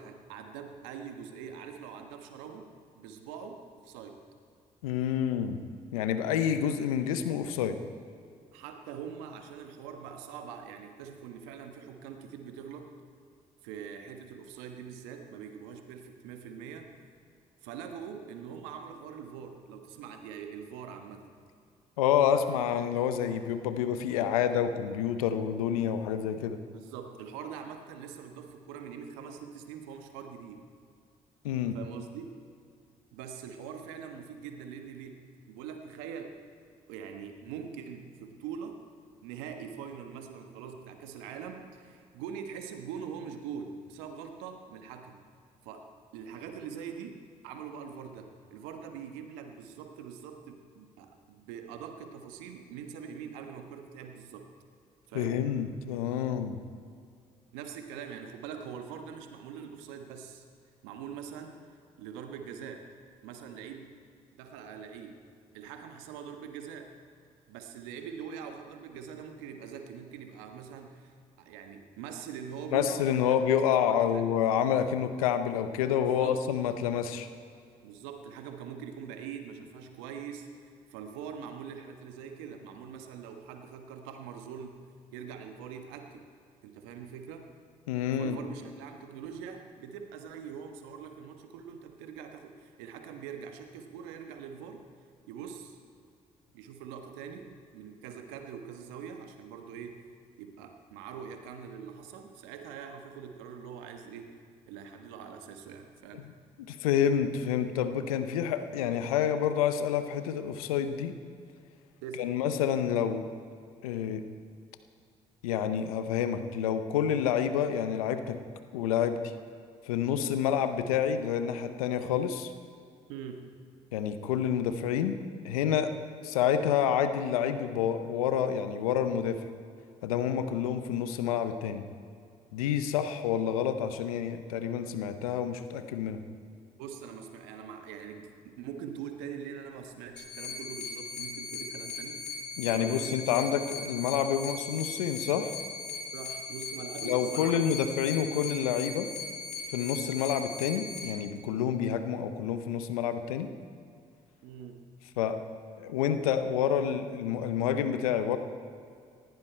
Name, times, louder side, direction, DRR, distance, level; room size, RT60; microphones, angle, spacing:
voice 1, 0.0-2.7 2.9-4.2 8.5-12.9 13.6-16.9 17.6-21.3 26.7-30.6 31.7-32.3 33.1-35.2 35.5-36.3 36.9-38.8 39.2-45.2 45.6-45.8 46.1-47.2 47.4-54.5 55.1-55.4 57.5-60.4 60.8-61.6 62.0-62.8 63.2-63.9 64.3-65.2 65.5-66.9 67.5-74.3 76.2-76.4 77.8-80.5 80.9-84.8 85.1-86.2 86.6-87.5 88.2-94.8 95.3-95.8 96.5-100.0 100.4-104.3 104.7-106.2 112.0-112.2 123.1-123.5 136.8-142.2 142.7-143.2 146.1-147.7 154.4-154.8, right 7 dB, 80° right, 5 dB, 1.3 m, -43 dB
voice 2, 4.8-5.6 5.9-7.8 22.0-26.6 31.4-31.8 55.1-56.6 72.7-77.3 87.9-88.4 106.7-111.2 112.2-113.2 113.8-114.2 115.4-118.4 118.7-119.3 119.9-122.5 123.9-125.2 125.4-126.0 126.2-129.4 130.0-131.9 132.5-136.2 142.6-145.5 147.0-149.1 149.7-153.5 155.2-155.4 155.8-158.4, left 9 dB, 90° left, 10 dB, 0.8 m, -28 dB
sound 1, 140.2-151.0, left 4 dB, 70° left, 3.7 m, -39 dB
19.0 x 15.0 x 4.5 m, 2.3 s
hypercardioid pair, 45°, 18 cm